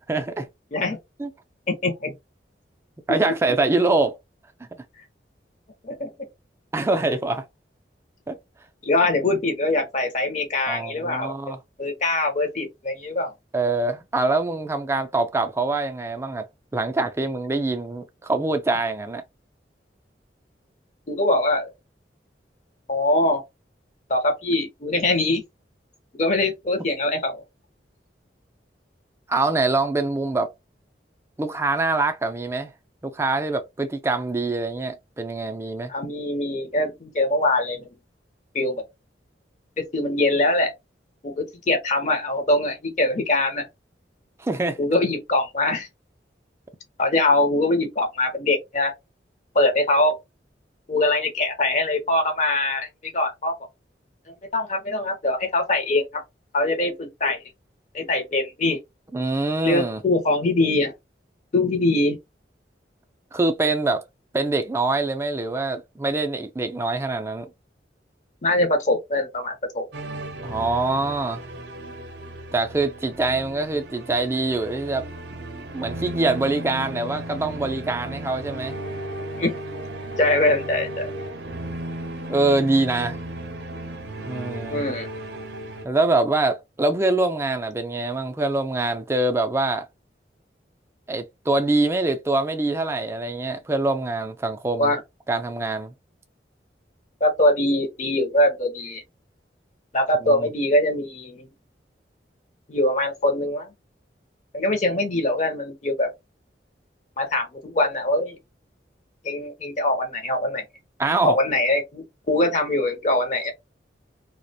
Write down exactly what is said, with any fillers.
เขาอยากใส่สายยุโรปอะไรวะหรือว่าอาจจะพูดผิดว่าอยากใส่ไซส์อเมริกาอ๋ออย่างนี้หรือเปล่าเบอร์เก้าเบอร์สิบอะไรอย่างนี้หรือเปล่าเอออ่ะแล้วมึงทำการตอบกลับเขาว่ายังไงบ้างอ่ะหลังจากที่มึงได้ยินเขาพูดจาอย่างนั้นน่ะกูก็บอกว่าอ๋อต่อครับพี่กูแค่นี้กูก็ไม่ได้โต้เถียงอะไรเขาเอาไหนลองเป็นมุมแบบลูกค้าน่ารักกับมีไหมลูกค้าที่แบบพฤติกรรมดีอะไรเงี้ยเป็นยังไงมีไหมอ่ามีมีก็เพิ่งเจอเมื่อวานเลยมันฟิลแบบก็คือมันเย็นแล้วแหละกูก็ขี้เกียจทำอ่ะเอาตรงอ่ะขี้เกียจบริการอ่ะกูก็ไปหยิบกล่องมาเขาจะเอากูก็ไปหยิบกล่องมาเป็นเด็กนะเปิดให้เขากูกำลังจะแกะใส่ให้เลยพ่อเขามาไปก่อนพ่อบอกเออไม่ต้องครับไม่ต้องครับเดี๋ยวให้เขาใส่เองครับเขาจะได้ฝึกใส่ได้ใส่เป็นนี่อืเรื่องมผู้ปกครองที่ดีอ่ะลูกที่ดีคือเป็นแบบเป็นเด็กน้อยเลยไหมหรือว่าไม่ได้เด็กเด็กน้อยขนาดนั้นน่าจะประถมเป็นประมาณประถมอ๋อแต่คือจิตใจมันก็คือจิตใจดีอยู่ที่จะเหมือนขี้เกียจบริการแต่ว่าก็ต้องบริการให้เขาใช่ไหมใจเป็นใจใจเออดีนะอืมอืมแล้วแบบว่าแล้วเพื่อนร่วมงานอ่ะเป็นไงบ้างเพื่อนร่วมงานเจอแบบว่าไอตัวดีไหมหรือตัวไม่ดีเท่าไหร่อะไรเงี้ยเพื่อนร่วมงานสังคมว่าการทำงานก็ตัวดีดีอยู่เพื่อนตัวดี แล้วก็อืตัวไม่ดีมก็จะมีอยู่ประมาณคนนึงมั้งมันก็ไม่เชิงไม่ดีหรอกกันมันฟีลแบบ มาถามกูทุกวันนะว่าเฮ้ยเองเองจะออกวันไหนออกวันไหนอ้าอวอกวันไหนอะไรกูกูก็ทำอยู่จะออกวันไหนอะ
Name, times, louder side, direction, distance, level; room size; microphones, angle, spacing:
voice 1, 0.1-0.5 1.2-1.3 3.1-4.2 6.7-7.5 8.3-8.4 10.7-11.6 13.5-16.5 16.7-19.2 26.8-26.9 29.3-30.5 31.4-32.7 33.0-35.9 44.4-44.8 59.1-60.0 63.3-64.0 64.3-67.5 70.4-71.4 72.5-75.0 75.7-78.8 82.3-83.2 84.3-84.8 85.8-89.9 91.1-94.9 95.3-95.9 100.2-100.5 111.0-111.4, right 2 dB, 15° right, 0.3 m, -24 dB
voice 2, 1.7-2.1 3.3-3.4 5.8-6.1 8.8-13.3 21.1-21.7 22.9-23.4 24.1-25.4 26.2-27.4 35.9-37.9 38.5-38.8 39.8-40.7 41.2-43.7 44.8-45.9 47.0-48.9 49.5-50.2 50.9-53.5 54.5-56.2 56.5-57.4 57.9-58.8 59.6-60.9 61.5-62.2 68.4-69.8 79.4-79.5 80.2-81.1 84.7-85.1 94.8-95.0 97.2-99.0 99.9-101.5 102.7-103.7 104.5-106.1 107.2-108.4 109.2-110.6 111.2-113.5, left 2 dB, 40° left, 0.5 m, -23 dB
sound 1, 69.9-85.9, right 1 dB, 70° right, 0.5 m, -35 dB
2.4 x 2.1 x 2.6 m
head